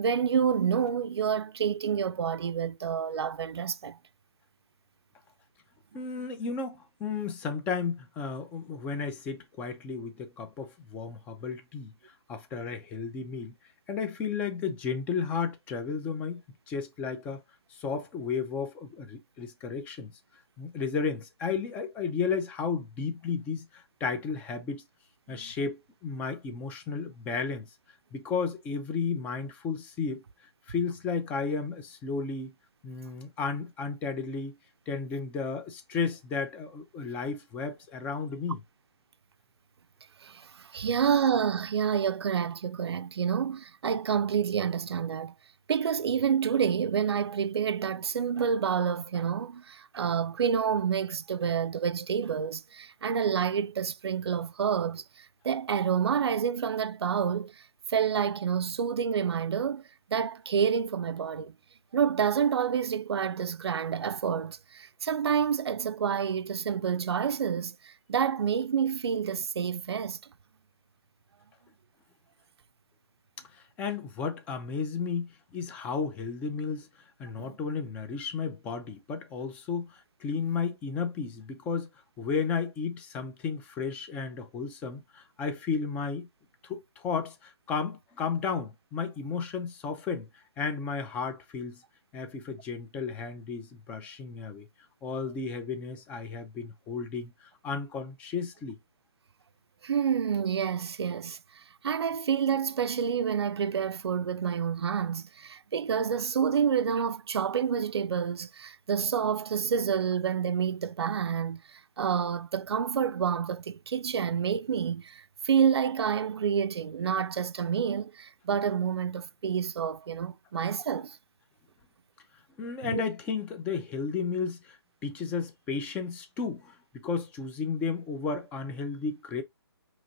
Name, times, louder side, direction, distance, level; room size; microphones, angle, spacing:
voice 1, 0.0-4.0 25.3-25.5 40.2-45.3 45.7-59.8 60.1-61.5 61.9-70.2 77.5-77.6 99.8-121.2 122.8-123.0, right 7 dB, 70° right, 0.4 m, -28 dB
voice 2, 5.9-13.5 13.9-16.4 16.7-17.4 17.7-20.1 20.6-24.8 25.3-27.7 28.1-30.2 30.7-32.5 32.8-34.6 34.9-38.6 73.5-76.9 77.2-81.9 82.2-86.3 86.6-91.8 92.1-94.7 95.0-97.3 97.6-98.8 122.6-129.4, left 5 dB, 10° left, 0.5 m, -33 dB
4.9 x 3.0 x 2.6 m
figure-of-eight pair, 145°, 14 cm